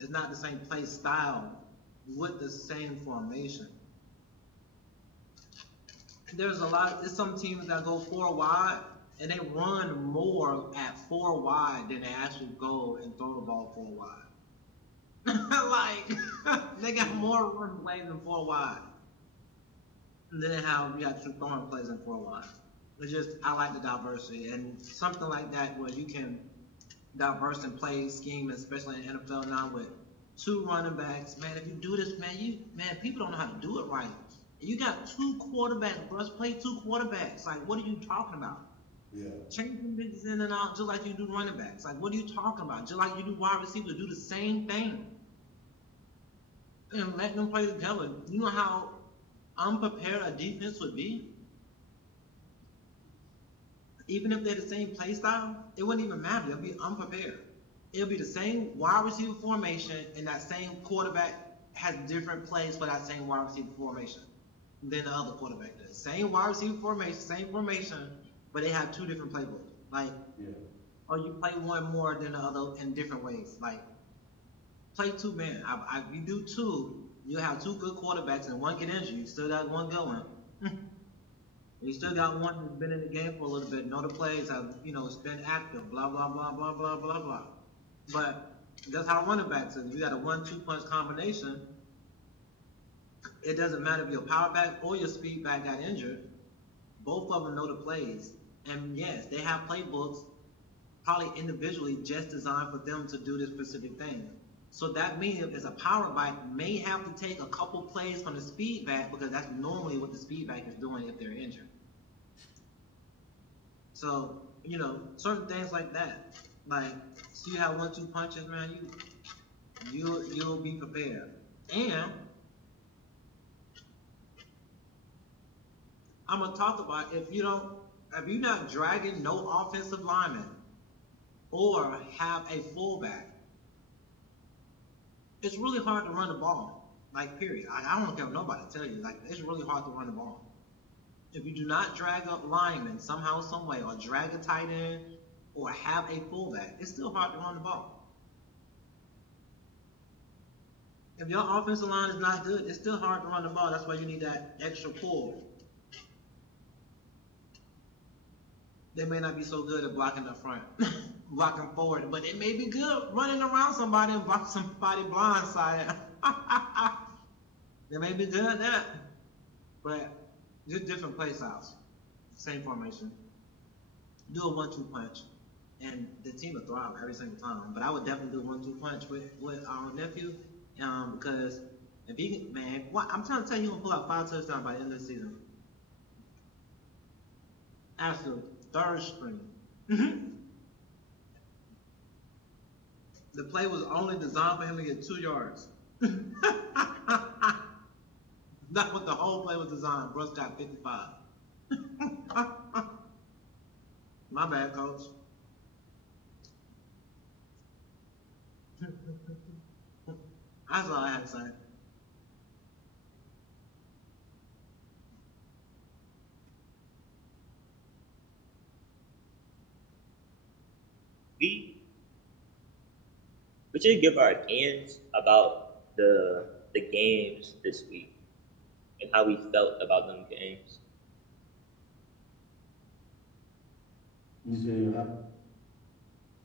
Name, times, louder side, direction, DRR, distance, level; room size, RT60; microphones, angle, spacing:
voice 1, 0.0-1.5 2.1-3.7 5.6-5.7 6.3-8.8 9.2-14.3 15.2-18.8 20.3-22.5 23.0-26.4 27.1-29.9 30.4-34.1 34.6-38.6 39.5-45.0 46.9-48.9 49.6-51.2 54.1-57.4 57.9-61.4 61.7-64.2 64.8-68.1 68.5-69.6 69.9-70.1 71.1-73.8 75.0-76.9 77.2-80.2 80.6-80.7 81.8-87.5 88.1-88.4 88.8-91.6 93.2-96.2 97.0-98.2 98.6-100.2 101.0-104.3 104.7-111.6 114.0-114.3 114.6-118.9 119.2-119.3 119.8-121.3 121.7-122.2 126.3-127.7 128.1-130.5 131.5-133.2 135.4-136.7 137.1-140.4 141.3-145.0 145.5-147.9 151.2-155.3 155.9-156.0 158.9-167.0 167.9-169.0 169.8-170.1 170.7-171.7 172.4-173.1 174.3-175.2 175.8-180.4 180.8-181.6 182.1-185.3 188.0-188.4 188.7-189.5 189.9-190.2 193.3-195.6 196.0-197.6 198.7-201.1 201.7-202.9 204.3-205.1 208.8-209.6 210.1-210.2 210.7-211.5, left 4 dB, 80° left, 8 dB, 1.1 m, -33 dB
voice 2, 223.8-224.8 225.1-225.5 226.0-226.4 226.9-227.3 227.6-228.0 229.1-230.5, right 5 dB, 35° right, 12 dB, 0.6 m, -25 dB
voice 3, 234.4-235.0, left 1 dB, 35° left, -6 dB, 4.3 m, -34 dB
12.0 x 7.2 x 6.1 m, 0.83 s
head